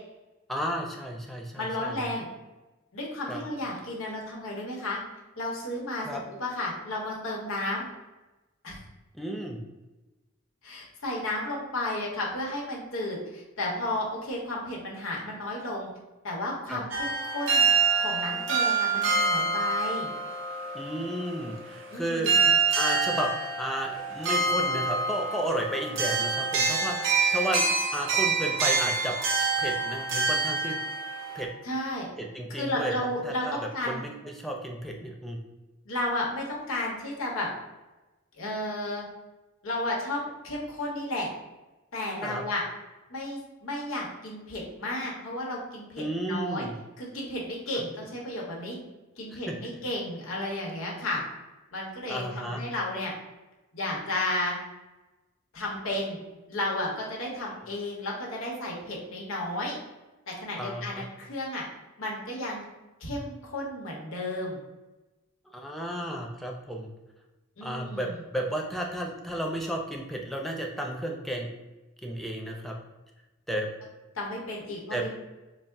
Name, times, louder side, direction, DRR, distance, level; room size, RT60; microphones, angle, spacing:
voice 1, 0.5-2.1 3.3-3.4 6.0-6.2 9.2-9.6 16.7-16.8 20.7-22.4 22.8-23.3 23.6-29.2 29.6-30.8 31.3-31.5 32.2-32.9 33.2-33.6 33.9-35.4 42.2-42.4 46.0-46.8 49.5-49.6 52.1-52.6 60.6-61.1 65.5-66.9 67.6-71.5 72.0-72.7 73.5-73.7 74.9-75.0, right 1 dB, ahead, 0 dB, 0.4 m, -33 dB
voice 2, 1.6-2.2 2.9-5.0 5.4-7.9 8.6-8.8 10.6-15.9 16.2-17.6 18.0-20.1 21.9-22.5 31.6-32.1 32.5-34.0 35.8-37.5 38.4-39.0 39.6-41.3 41.9-42.6 43.1-46.7 47.0-48.8 49.2-51.2 51.7-53.1 53.7-54.6 55.5-56.2 56.5-59.8 60.3-61.6 62.0-62.6 63.0-64.6 67.6-68.2 74.1-75.1, left 1 dB, 75° left, -3 dB, 1.0 m, -33 dB
sound 1, 16.9-21.9 22.2-31.4, right 4 dB, 60° right, 0.7 m, -26 dB
4.1 x 2.1 x 3.4 m, 1.1 s
head